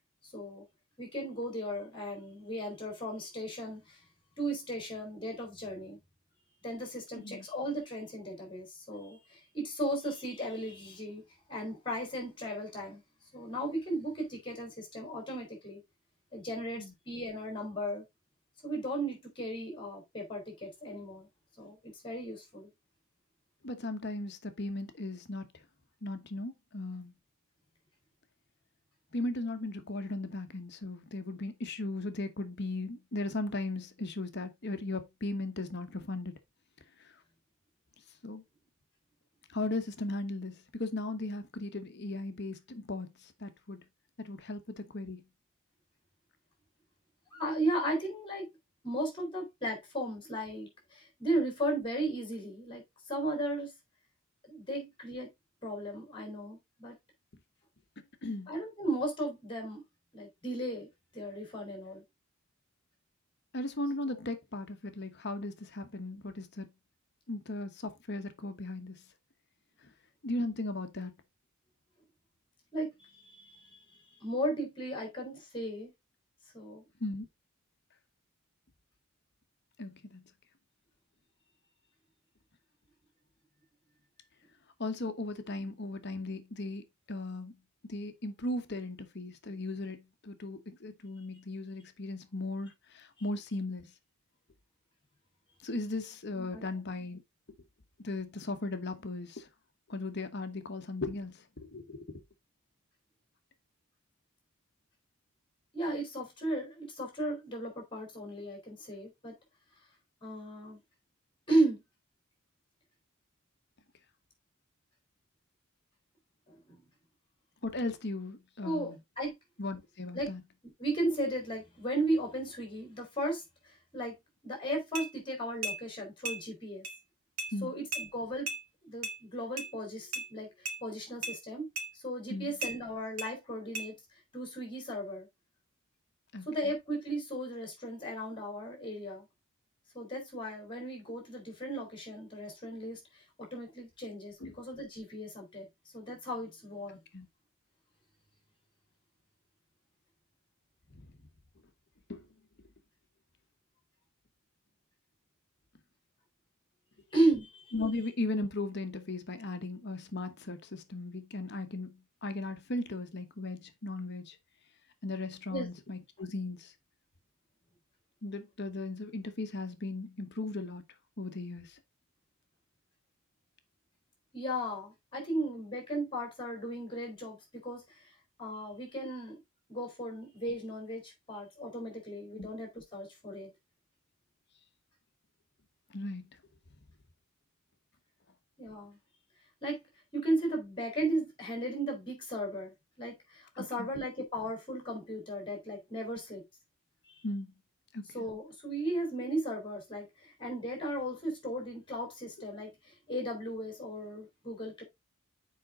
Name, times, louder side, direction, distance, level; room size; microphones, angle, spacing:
voice 1, 0.2-0.6 1.0-4.0 4.4-6.0 6.6-11.2 11.5-13.0 13.3-15.8 16.3-18.0 18.6-21.3 21.6-22.7 47.3-48.5 48.8-53.7 54.4-55.3 55.6-56.9 58.5-59.8 60.1-62.0 72.7-75.9 76.5-76.9 96.3-96.7 105.7-109.3 110.2-110.8 111.5-111.8 116.5-116.8 118.6-119.3 120.1-120.3 120.8-124.2 124.4-126.8 127.6-128.5 128.8-131.7 131.9-133.9 134.3-135.3 136.5-139.3 139.9-145.7 145.9-147.0 157.1-157.7 165.5-165.7 174.3-177.4 177.6-178.1 178.4-179.4 179.7-183.5 188.6-189.0 189.6-189.8 190.1-196.4 197.1-197.2 198.1-204.8, right 1 dB, 25° left, 4.1 m, -35 dB
voice 2, 7.1-7.4 16.8-16.9 23.6-25.4 26.0-27.1 29.1-36.3 38.2-38.4 39.5-43.8 44.2-45.2 58.2-58.5 63.5-66.7 67.3-69.0 70.2-71.1 77.0-77.3 79.8-80.2 84.8-87.5 87.8-93.9 95.6-97.2 98.0-99.5 99.9-102.2 117.6-119.0 119.6-120.4 127.5-127.7 132.3-132.5 136.3-136.5 144.4-144.5 147.1-147.3 152.1-152.3 157.7-164.4 165.0-166.7 168.2-170.8 171.2-171.8 182.4-182.5 185.9-186.3 193.6-193.9 197.2-197.5 197.9-198.1, left 2 dB, 50° left, 1.1 m, -37 dB
sound 1, 124.9-125.1 125.6-125.8 126.2-126.4 126.8-127.0 127.4-127.5 127.9-128.1 128.5-128.6 129.0-129.2 129.6-129.7 130.1-130.3 130.7-130.8 131.2-131.4 131.8-131.9 132.6-132.8 133.2-133.3 133.7-133.9, right 2 dB, 75° right, 1.8 m, -35 dB
7.6 x 5.1 x 3.7 m
head